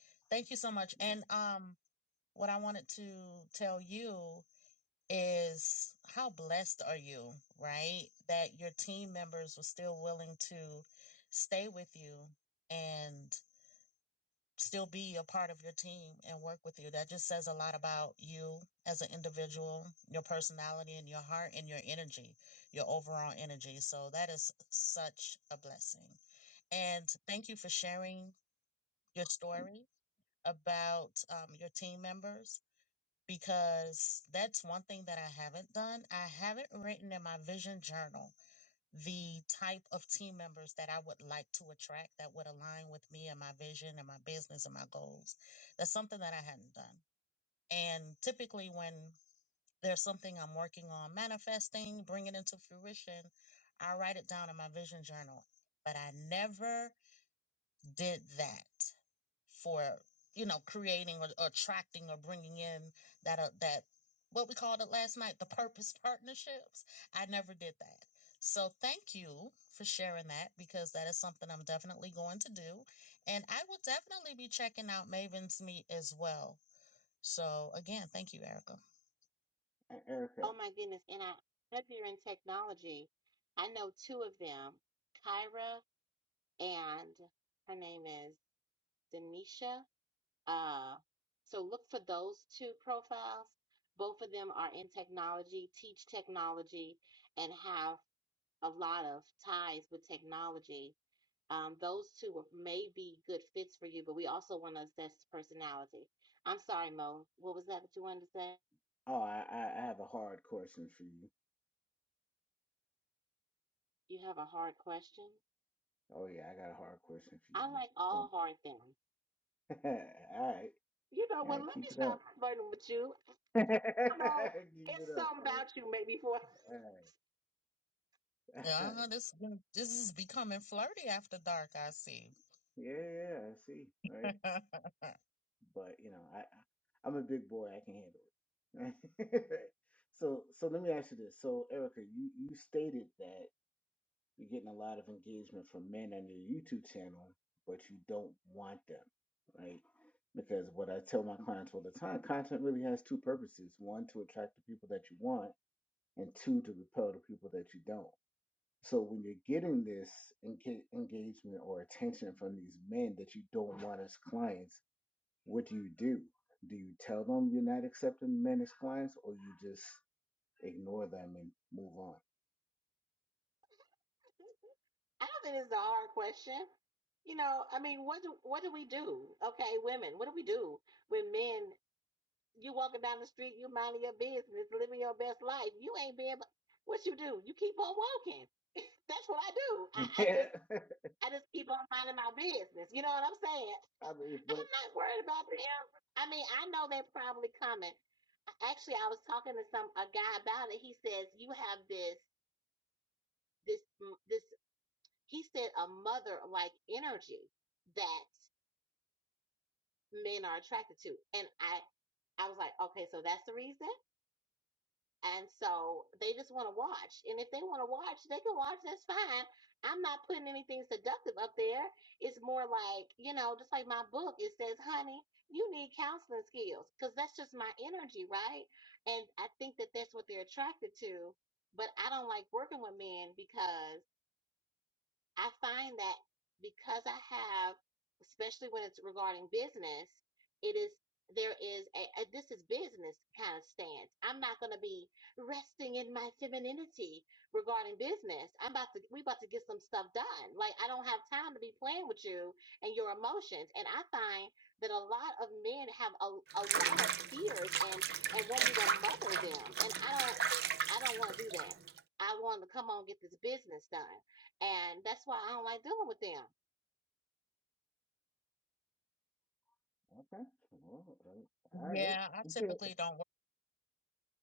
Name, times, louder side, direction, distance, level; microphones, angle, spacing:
voice 1, 0.0-1.7 2.4-4.4 5.1-12.3 12.7-13.4 14.6-28.3 29.1-29.9 30.4-32.6 33.3-38.6 38.9-47.0 47.7-49.2 49.8-55.4 55.8-56.9 57.8-58.9 59.5-60.0 60.4-63.8 64.3-68.0 68.4-76.6 77.2-78.9 128.6-132.3 134.2-135.2 271.7-273.2, left 3 dB, 45° left, 6.0 m, -42 dB
voice 2, 79.9-80.5 109.1-111.3 116.1-117.4 118.1-118.3 119.7-120.7 121.4-122.2 123.5-125.6 126.7-127.1 128.5-128.9 132.8-134.3 135.8-136.6 137.0-138.1 138.7-143.5 144.4-147.3 147.7-149.0 149.5-155.5 156.2-158.1 158.8-164.8 165.5-166.3 166.6-170.0 170.6-172.2 190.0-191.1 194.0-194.7 270.3-270.5 270.9-271.4 271.8-272.1 272.4-272.8, equal, 10° left, 2.6 m, -42 dB
voice 3, 80.4-81.4 81.7-83.1 83.6-84.8 85.2-85.8 86.6-87.3 87.7-88.3 89.1-89.8 90.5-91.0 91.5-93.5 94.0-98.0 98.6-100.9 101.5-106.1 106.4-108.6 114.1-115.4 117.5-118.9 121.1-123.3 124.2-124.5 124.9-126.6 174.4-174.7 175.2-176.7 177.2-181.8 182.5-186.5 186.9-188.5 188.7-190.5 191.2-195.9 196.2-198.0 198.6-202.2 203.7-204.4 205.3-207.5 208.0-208.3 210.1-211.9 212.4-214.0 215.2-225.2 225.5-231.3 231.7-234.0 235.4-236.2 236.6-237.8 238.4-240.1 240.6-240.9 241.3-260.4 260.9-261.8 262.2-266.5, right 2 dB, 25° right, 5.2 m, -41 dB
Water / Bathtub (filling or washing), 256.5-262.0, right 7 dB, 65° right, 0.9 m, -36 dB
head